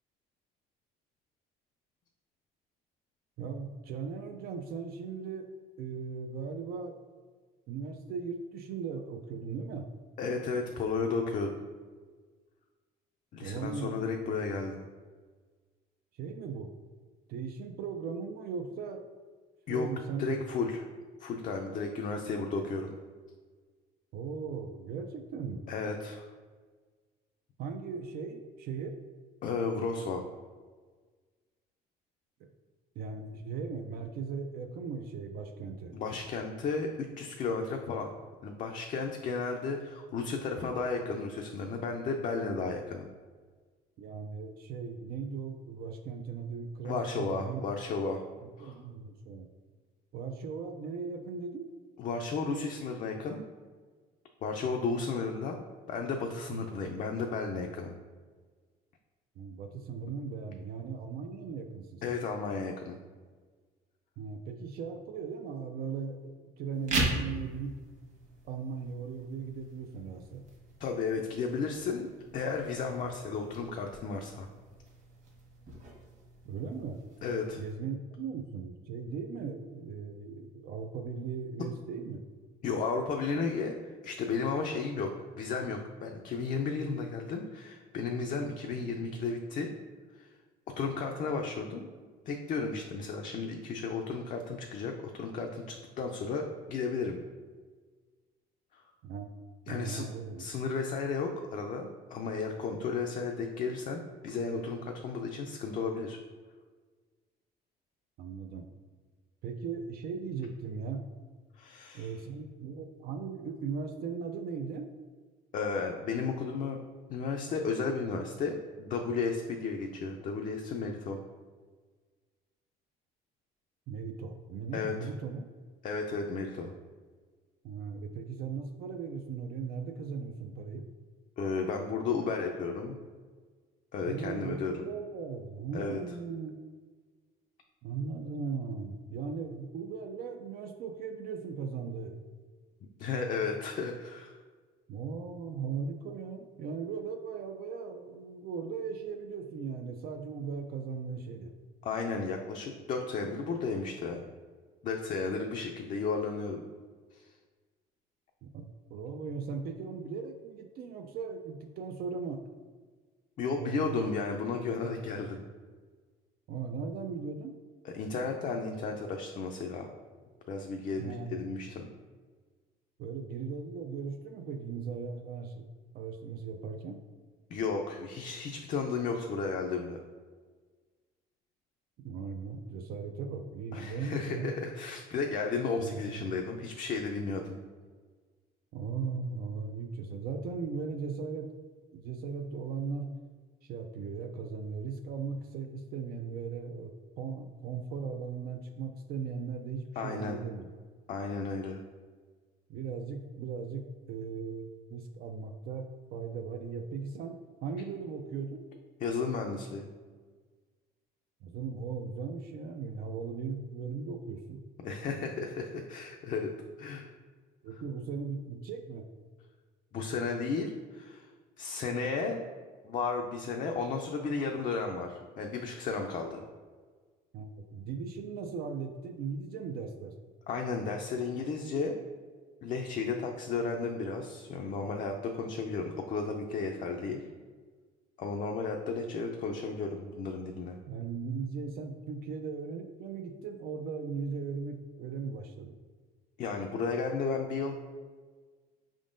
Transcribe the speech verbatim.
Ya Caner Hocam sen şimdi e, galiba üniversite yurt dışında okuyordun değil mi? Evet evet Polonya'da okuyordum. Liseden sonra Polonya direkt buraya geldim. şey mi bu? Değişim programı mı yoksa şey mi Yok sen? direkt full. Full time. Direkt üniversiteyi burada okuyorum. Oo, gerçekten mi? Evet. Hangi şey şehir? Ee, Wrocław. Yani şey mi? Merkeze yakın mı şey başkenti? Başkente üç yüz kilometre falan. Yani başkent genelde Rusya tarafına daha yakın, Rusya sınırına. Ben de Berlin'e daha yakınım. Yani şey neydi o başkentin adı? Krakow Varşova, değil mi? Varşova. Varşova. Varşova nereye yakın dedin? Varşova Rusya sınırına yakın. Varşova doğu sınırında. Ben de batı sınırındayım. Ben de Berlin'e yakınım. Yani Batı sınırının beğendi. Yani Almanya'ya mı yakınsın Evet, siz? Almanya'ya yakınım. Ha, peki şey yapılıyor değil mi? Ha, böyle trene binip binip Almanya oraya buraya gidebiliyorsun rahatsız. Tabii evet gidebilirsin. Eğer vizen varsa ya da oturum kartın varsa. Öyle mi? Evet. Gezmeyi bilmiyor musun? Şey değil mi? Ee, Avrupa Birliği üyesi değil mi? Yo, Avrupa Birliği'ne üye. İşte benim ama şeyim yok. Vizem yok. Ben iki bin yirmi bir yılında geldim. Benim vizem iki bin yirmi ikide bitti. Oturum kartına başvurdum. Bekliyorum işte mesela. Şimdi iki üç ay oturum kartım çıkacak. Oturum kartım çıktıktan sonra gidebilirim. Ha, Yani sı- anladım. sınır vesaire yok arada. Ama eğer kontrol vesaire denk gelirsen vizeye oturum kartı olmadığı için sıkıntı olabilir. Anladım. Peki şey diyecektim ya. Ee, sen bu hangi ü- üniversitenin adı neydi? Ee, benim okuduğum üniversite özel bir üniversite. W S P diye geçiyor. W S P Merito. Merito. Ne? Evet. Merito mu? Evet evet Merito. Ha, e peki sen nasıl para veriyorsun oraya? Nerede kazanıyorsun parayı? Ee, ben burada Uber yapıyorum. Öyle kendim Ha, ödüyorum. Uber. Evet. Ha, anladım. Yani Uber'le üniversite okuyabiliyorsun kazandığı. Evet. Aa, harika ya. Yani böyle baya baya orada yaşayabiliyorsun yani. Sadece Uber kazandığın şeyle. Aynen yaklaşık dört senedir buradayım işte. Dört senedir bir şekilde yuvarlanıyorum. Bravo ya. Sen peki onu bilerek mi gittin yoksa gittikten sonra mı? Yo, biliyordum yani buna güvenerek geldim. Aa, nereden biliyordun? E, İnternetten internet araştırmasıyla biraz bilgi edinmiş- Ha, edinmiştim. böyle birileriyle görüştün mü peki imza araş- araştırması yaparken? Yok, hiç hiçbir tanıdığım yoktu buraya geldiğimde. Aynen. Cesarete bak. İyi, güzelmiş ya. Bir de geldiğimde on sekiz yaşındaydım. Hiçbir şey de bilmiyordum. Aa, vallahi büyük cesaret. Zaten böyle cesaret cesaretli olanlar şey yapıyor ya kazanıyor. Risk almak ise- istemeyen böyle kon- konfor alanından çıkmak istemeyenler de hiçbir şey elde Aynen. edemiyor. Aynen öyle. Birazcık birazcık e, risk almakta fayda var. Ya peki sen hangi bölüm okuyordun? Yazılım mühendisliği. Yazılım o güzelmiş ya. Yani havalı bir bölümde okuyorsun. Evet. Peki bu sene bit- bitecek mi? Bu sene değil, seneye var bir sene. Ondan sonra bir de yarım dönem var. Yani bir buçuk senem kaldı. Ha, dil işini nasıl hallettin? İngilizce mi dersler? Aynen dersler İngilizce. Lehçeyi de takside öğrendim biraz. Yani normal hayatta konuşabiliyorum. Okulda tabii ki yeterli değil. Ama normal hayatta Lehçe evet konuşabiliyorum bunların diline. Yani İngilizceyi sen Türkiye'de öğrenip mi gittin? Orada İngilizce öğrenmek öyle mi başladın? Yani buraya geldiğimde ben bir yıl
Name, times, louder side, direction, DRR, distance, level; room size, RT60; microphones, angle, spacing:
voice 1, 3.4-5.5 5.8-7.0 7.7-9.9 13.4-14.0 16.1-16.7 17.3-19.1 19.7-20.4 24.1-25.7 27.6-29.0 32.4-32.5 33.0-35.9 44.0-47.6 48.6-49.5 50.1-51.7 56.5-56.7 59.4-62.2 64.2-67.8 68.4-70.4 76.5-77.0 77.5-82.2 99.0-99.3 99.7-100.4 108.2-108.7 109.4-111.0 111.9-114.9 123.9-125.5 127.6-130.9 134.1-136.6 137.8-142.2 144.9-151.5 158.4-162.4 163.6-164.2 166.5-167.6 171.0-171.4 173.0-175.6 175.9-177.0 182.0-184.5 185.8-186.3 188.7-191.5 191.9-193.1 193.6-200.7 202.7-208.7 211.4-214.6 217.6-219.1 227.3-230.1 240.9-245.8, right 5 dB, 65° right, 5 dB, 0.4 m, -38 dB
voice 2, 10.2-11.6 13.3-14.8 19.7-19.9 20.2-20.9 21.2-23.0 25.7-26.3 29.4-30.3 35.9-36.9 37.2-38.1 38.4-43.1 46.8-48.2 48.6-48.8 52.0-53.4 54.4-55.6 55.9-57.9 62.0-63.0 70.8-72.1 72.3-74.5 77.2-77.6 82.6-85.1 85.4-89.7 90.1-90.3 90.8-91.9 92.3-97.2 98.7-98.8 99.7-100.1 100.4-106.2 111.6-112.1 115.5-116.8 117.1-121.2 124.7-125.1 125.8-126.7 131.4-133.0 133.9-134.7 135.7-136.0 143.0-144.4 151.8-154.2 154.8-156.6 157.1-157.3 163.4-165.4 167.8-169.9 170.5-171.9 177.5-180.0 183.7-187.6 200.0-200.4 201.1-201.8 209.0-209.9 214.8-216.5 216.8-217.1 219.9-221.3 221.6-222.4 222.8-226.4 230.5-231.9 232.6-237.2 238.2-240.8 246.4-247.8, left 4 dB, 50° left, 2 dB, 0.4 m, -33 dB
sound 1, 66.7-77.7, right 2 dB, 45° right, 1.2 m, -40 dB
5.1 x 3.6 x 2.5 m, 1.5 s
cardioid pair, 110°, 17 cm